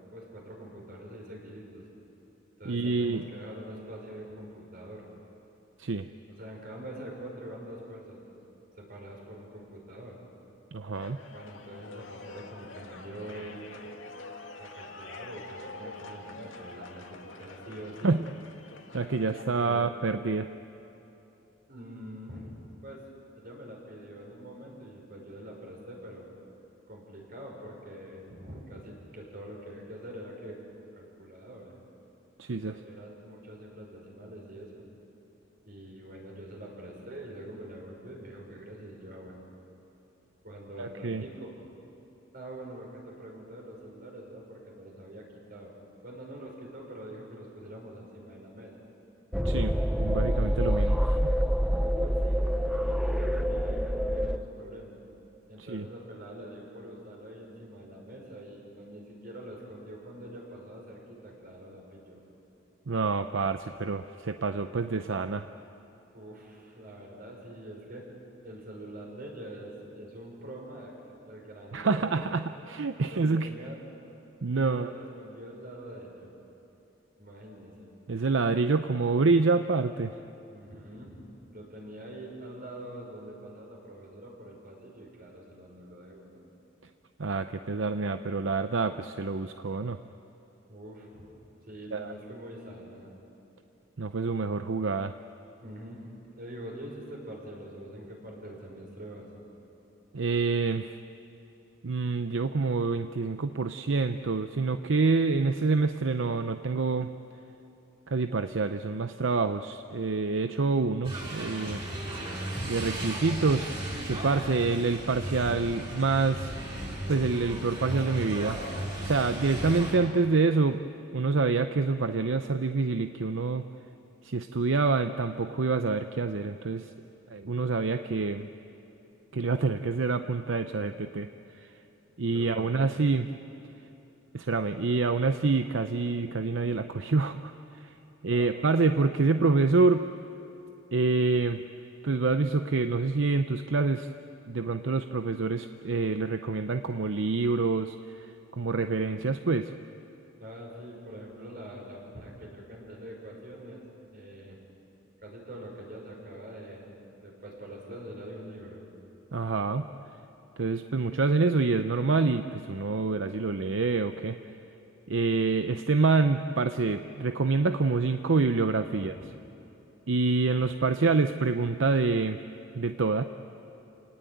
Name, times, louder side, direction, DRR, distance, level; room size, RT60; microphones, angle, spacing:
voice 1, 0.1-1.9 2.6-5.0 6.3-8.3 8.8-10.2 11.3-13.7 14.6-18.1 19.5-19.8 21.7-23.0 23.4-26.2 26.9-31.7 32.6-34.8 35.7-39.4 40.4-41.7 42.3-45.8 46.0-48.8 51.6-52.4 52.8-55.0 55.5-62.2 66.1-68.1 68.4-72.3 73.0-73.8 74.5-76.3 77.2-77.9 80.5-86.4 90.7-91.3 91.7-93.1 95.6-96.1 96.4-99.3 132.3-133.0 138.3-138.6 150.4-153.8 154.1-154.6 155.2-158.8 168.9-169.2, right 1 dB, 50° right, 0 dB, 5.9 m, -44 dB
voice 2, 2.7-3.3 5.8-6.1 10.7-11.2 18.0-18.2 18.9-20.5 32.4-32.8 40.8-41.2 49.4-51.3 55.7-55.8 62.9-65.5 71.7-73.5 74.4-74.9 78.1-80.1 87.2-90.0 91.9-92.1 94.0-95.1 100.1-101.0 101.8-107.1 108.1-111.8 112.6-113.7 114.1-116.5 117.1-118.6 119.0-120.8 121.1-123.6 124.2-126.9 127.3-128.5 129.3-131.3 131.6-131.7 132.2-133.3 134.3-137.9 138.2-140.0 140.9-141.6 142.0-144.1 144.5-148.3 148.5-149.7 159.3-159.9 160.6-164.4 165.1-169.1 170.1-172.4 172.8-173.2, right 4 dB, 75° right, 9 dB, 0.7 m, -27 dB
sound 1, 10.9-19.4, left 3 dB, 80° left, 2.1 m, -46 dB
sound 2, 49.3-54.4, equal, 5° right, 0.8 m, -26 dB
sound 3, 111.0-119.9, right 1 dB, 25° right, 6.2 m, -36 dB
29.0 x 19.0 x 9.2 m, 2.9 s
head